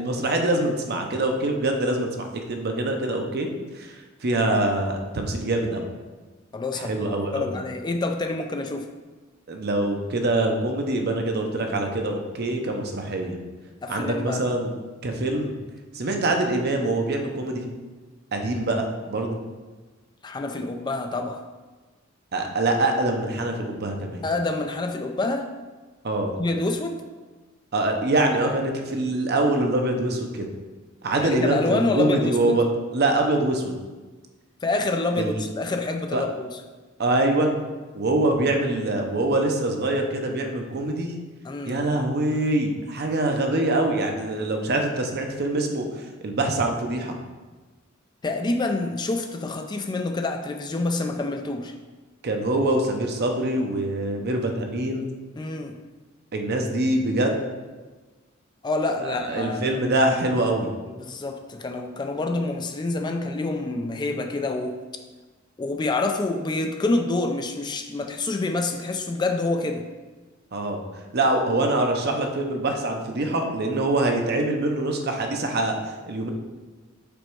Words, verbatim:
المسرحية دي لازم تسمعها كده اوكي بجد لازم تسمعها اكتبها كده كده اوكي فيها تمثيل جامد قوي. خلاص حلو قوي هتفرج قوي. عليه. ايه طب تاني ممكن اشوفه؟ لو كده كوميدي يبقى انا كده قلت لك على كده اوكي كمسرحية. عندك افلام بقى. مثلا كفيلم سمعت عادل امام وهو بيعمل كوميدي قديم بقى برضه. حنفي الأبهة طبعا. أ- لا اقدم من حنف القبهة كمان. اقدم من حنفي الأبهة. اه ابيض واسود. آه، يعني اه كانت في الاول الابيض واسود كده. عادل اخر امام في الوان ولا ابيض الكوميدي واسود؟ وهو لا ابيض واسود. في اخر الابيض واسود، ال... اخر حقبة الابيض آه، واسود. ايوه وهو بيعمل وهو لسه صغير كده بيعمل كوميدي. يا امم. لهوي حاجه غبيه قوي يعني لو مش عارف انت سمعت فيلم اسمه البحث عن فضيحه. تقريبا شفت تخاطيف منه كده على التلفزيون بس ما كملتوش. كان هو وسمير صبري وميرفت امين. امم. الناس دي بجد. اه لا لا آه، ما. الفيلم ده حلو قوي. بالظبط، كانوا كانوا برضو الممثلين زمان كان ليهم هيبة كده و... وبيعرفوا بيتقنوا الدور، مش مش ما تحسوش بيمثل، تحسه بجد هو كده. اه لا هو انا ارشح لك فيلم البحث عن فضيحه لان هو هيتعمل منه نسخه حديثه ح... اليومين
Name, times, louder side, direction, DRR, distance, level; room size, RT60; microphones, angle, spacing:
voice 1, 0.0-3.5 3.7-5.9 6.7-7.5 9.5-13.4 13.9-14.7 15.0-15.5 15.9-17.6 18.3-19.4 22.3-24.2 26.0-26.4 27.7-30.5 31.0-32.7 32.9-33.8 35.2-35.4 36.1-36.2 37.0-37.6 37.9-41.1 41.6-47.1 52.2-55.1 56.3-57.4 59.0-60.7 70.5-76.3, right 2 dB, 55° right, 3 dB, 0.7 m, -24 dB
voice 2, 6.5-6.9 7.3-8.9 13.8-14.4 20.2-21.4 24.2-25.5 26.4-27.0 31.1-32.6 34.6-36.5 41.4-41.8 48.2-51.7 55.4-55.7 58.6-59.8 61.0-64.8 65.6-69.8, left 2 dB, 20° left, 5 dB, 0.3 m, -27 dB
5.2 x 4.3 x 4.6 m, 1.3 s
head